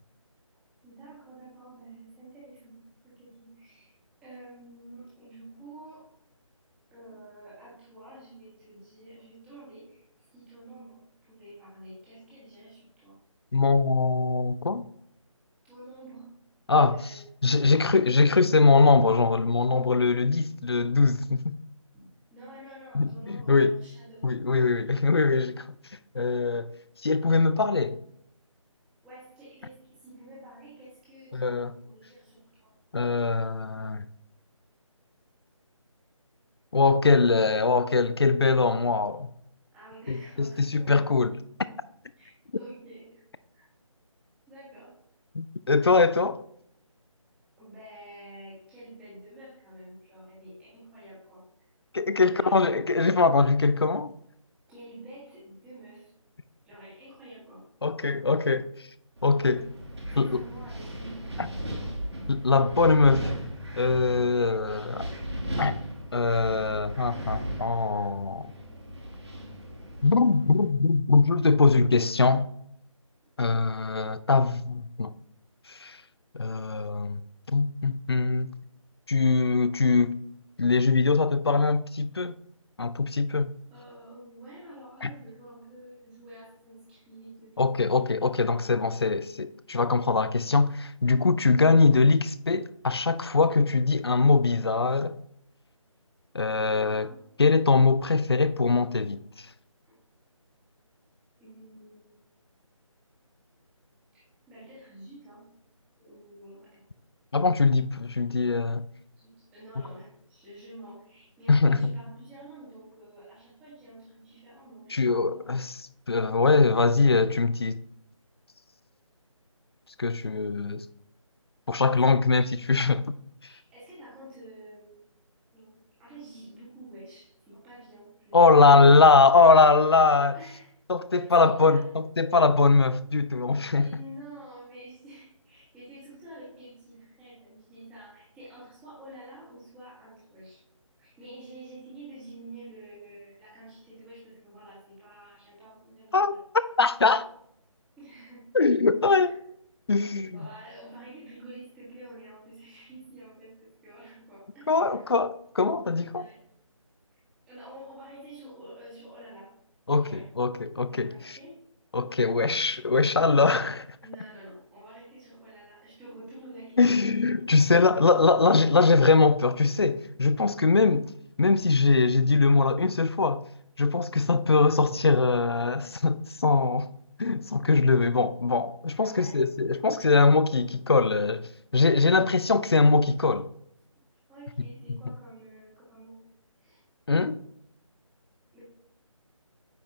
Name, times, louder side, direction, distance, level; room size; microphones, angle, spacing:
voice 1, 0.8-4.0 4.2-6.0 6.9-13.2 15.6-16.3 16.8-17.8 21.9-24.3 26.1-26.6 27.9-28.1 29.0-32.7 39.7-41.4 42.2-43.2 43.5-43.7 44.5-44.9 47.6-51.4 52.3-52.7 54.7-56.1 56.6-57.6 59.5-59.7 60.1-62.0 64.1-65.4 66.1-66.2 83.7-89.0 96.9-97.2 99.9-100.0 101.4-102.2 104.1-105.5 106.0-106.9 109.1-115.5 121.9-122.3 123.4-125.0 125.5-125.7 126.0-128.9 130.3-130.7 131.1-131.8 133.8-140.6 141.0-146.4 148.0-148.5 149.0-149.4 150.3-155.0 156.1-156.4 157.5-159.6 160.0-160.3 160.9-161.5 162.3-162.6 164.0-167.1 167.5-167.6 167.9-168.2 168.8-168.9 179.0-179.4 184.3-186.1 186.6-186.8 188.5-188.6, right 1 dB, 5° right, 1.7 m, -49 dB
voice 2, 13.5-14.9 16.7-17.0 17.4-21.6 22.9-23.7 24.2-25.7 26.1-26.7 27.0-28.0 31.3-31.7 32.9-34.1 36.7-39.3 40.1-41.4 45.3-46.4 51.9-54.1 57.8-58.7 59.2-59.6 60.2-60.4 62.3-63.3 63.8-65.1 65.6-65.8 66.1-68.5 70.0-72.5 73.4-75.1 75.7-76.0 76.3-77.2 77.5-78.5 79.1-80.1 80.6-82.4 82.8-83.5 85.0-85.1 87.6-95.2 96.3-97.1 97.4-99.5 107.3-108.8 111.5-111.9 114.9-115.8 116.1-117.8 120.0-120.9 121.7-123.0 128.3-130.4 130.9-133.9 146.1-146.3 146.8-147.3 148.5-149.3 149.9-150.5 154.7-156.3 159.9-161.4 161.9-163.9 166.8-171.1 171.4-173.4 173.8-176.9 177.2-183.5 184.9-185.0 187.1-187.4, left 4 dB, 50° left, 0.4 m, -22 dB
Wind, 59.2-70.7, equal, 50° right, 1.7 m, -36 dB
8.9 x 5.4 x 3.1 m
figure-of-eight pair, 160°, 17 cm